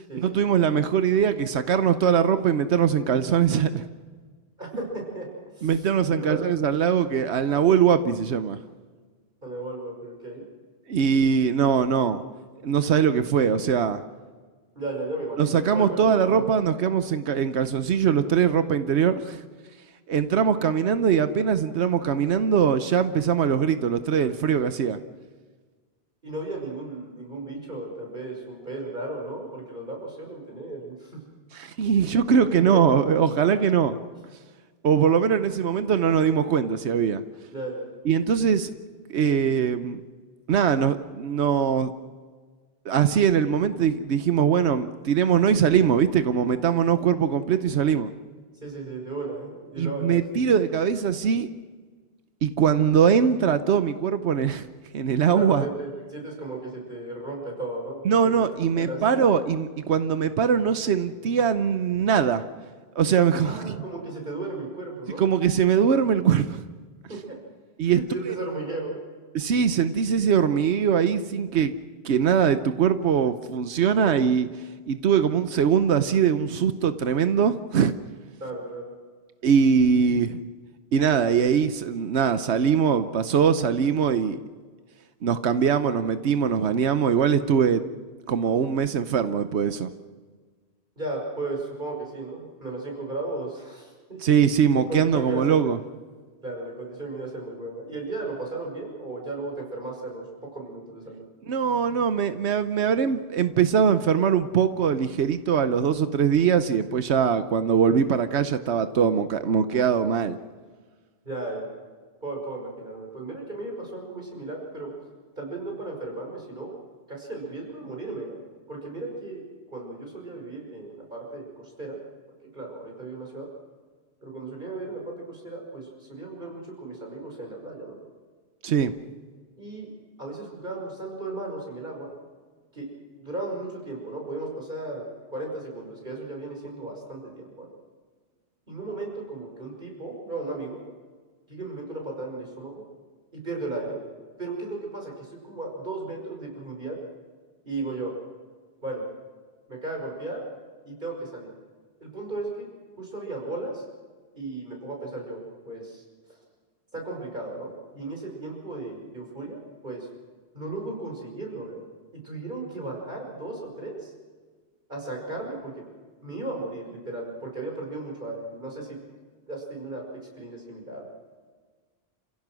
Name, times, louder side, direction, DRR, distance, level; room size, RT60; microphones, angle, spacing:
voice 1, 0.2-3.9 5.6-8.6 10.9-12.2 12.6-14.0 15.4-19.4 20.1-25.0 31.5-34.0 34.8-37.2 38.0-38.7 39.1-40.0 40.5-41.9 42.9-48.1 49.8-51.5 52.4-54.6 54.9-55.7 58.0-62.4 63.0-63.8 65.2-66.6 67.8-68.0 68.3-68.4 69.3-71.7 72.0-77.9 79.4-80.4 80.9-84.4 85.2-87.8 88.3-89.9 94.2-95.8 101.5-110.4 128.6-128.9, right 7 dB, 90° right, 10 dB, 1.1 m, -22 dB
voice 2, 4.6-5.3 5.6-6.4 9.4-10.5 14.8-16.6 26.2-31.2 31.9-32.8 37.5-37.9 48.6-50.5 55.3-58.4 58.7-59.0 63.4-65.3 67.1-67.4 67.8-69.0 78.4-78.9 91.0-94.2 94.6-95.6 96.4-101.3 111.2-111.7 112.2-114.9 115.4-116.7 117.1-118.4 118.7-119.4 119.7-122.0 122.5-123.5 124.2-128.0 129.6-129.9 130.2-132.1 132.7-132.9 133.1-135.0 135.3-137.7 138.7-140.8 141.5-142.8 143.3-144.0 144.4-147.0 147.6-148.1 148.8-149.0 149.7-150.5 150.8-151.5 152.0-152.7 153.0-153.8 154.3-156.0 156.9-160.1 160.5-161.8 162.1-164.1 164.9-165.8 166.2-169.0 169.5-171.1, right 2 dB, 50° right, 0 dB, 5.8 m, -35 dB
28.5 x 16.0 x 6.2 m, 1.5 s
omnidirectional pair, 1.1 m